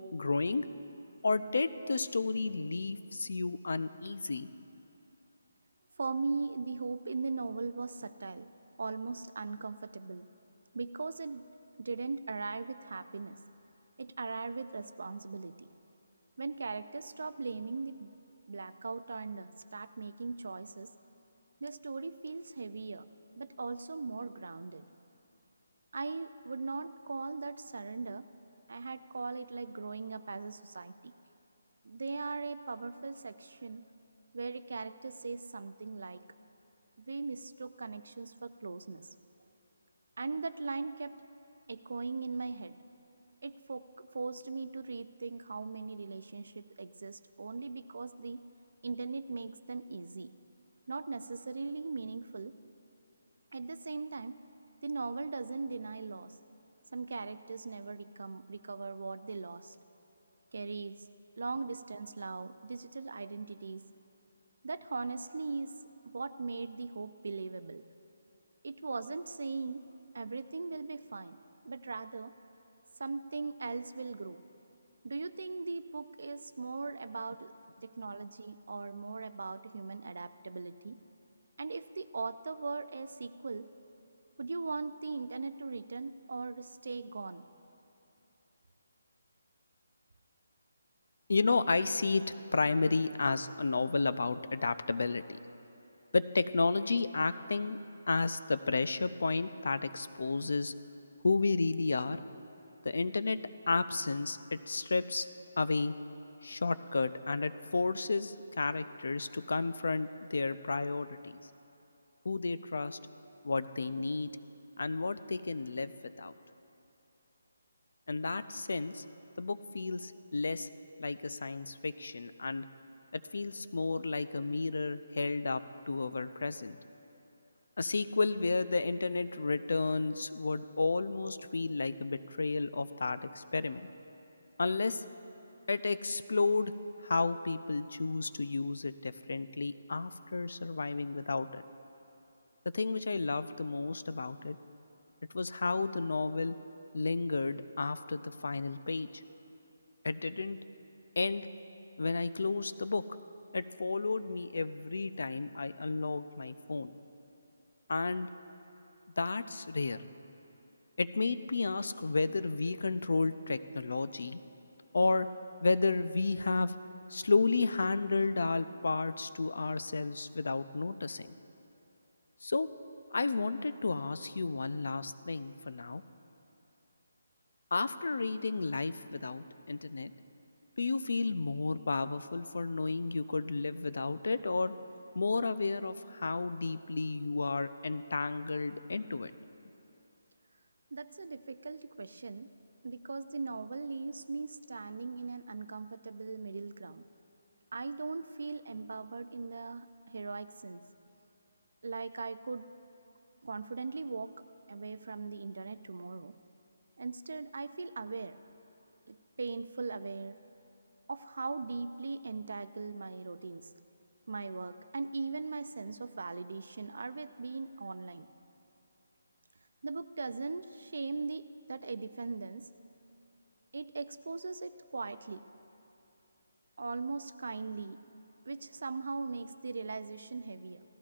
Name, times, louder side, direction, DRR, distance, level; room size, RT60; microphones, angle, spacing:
voice 1, 0.1-0.7 1.2-4.5 91.3-92.2 92.5-95.4 96.1-97.8 98.1-100.7 101.2-102.2 102.8-103.4 103.7-105.3 105.6-105.9 106.4-111.3 112.2-113.0 113.4-114.3 114.8-115.9 116.2-116.3 118.1-119.0 119.4-120.7 121.0-122.7 123.1-126.8 127.8-133.9 134.6-135.0 135.7-136.7 137.0-141.6 142.7-144.6 145.3-146.6 146.9-149.2 150.0-150.6 151.2-151.5 152.0-153.0 153.5-156.9 157.9-158.3 159.2-160.0 161.0-164.4 164.9-165.3 165.6-166.7 167.1-171.3 172.4-172.7 173.1-176.0 177.7-180.1 180.8-184.8 185.1-189.3, left 3 dB, 55° left, 13 dB, 0.4 m, -32 dB
voice 2, 6.0-8.5 8.8-10.3 10.7-11.5 11.8-13.4 14.0-15.7 16.4-18.1 18.5-20.9 21.6-23.1 23.4-24.8 25.9-28.3 28.7-31.1 31.8-33.8 34.3-36.2 37.0-39.0 40.2-41.1 41.7-42.8 43.4-48.4 48.8-50.3 50.9-52.6 53.5-54.4 54.8-56.4 56.9-59.8 60.5-61.0 61.4-63.8 64.6-65.7 66.0-67.8 68.6-69.8 70.1-71.4 71.7-72.3 73.0-74.4 75.0-77.5 77.8-81.0 81.6-83.7 84.4-87.4 190.9-192.5 192.8-197.0 197.7-200.8 201.8-202.7 203.4-204.3 204.7-206.4 207.0-208.4 209.1-210.4 211.1-213.7 214.3-218.3 219.8-222.7 223.7-225.4 226.8-228.0 228.5-230.8, right 4 dB, 55° right, 13 dB, 0.4 m, -39 dB
18.5 x 14.0 x 2.5 m, 2.9 s
hypercardioid pair, 180°, 0 cm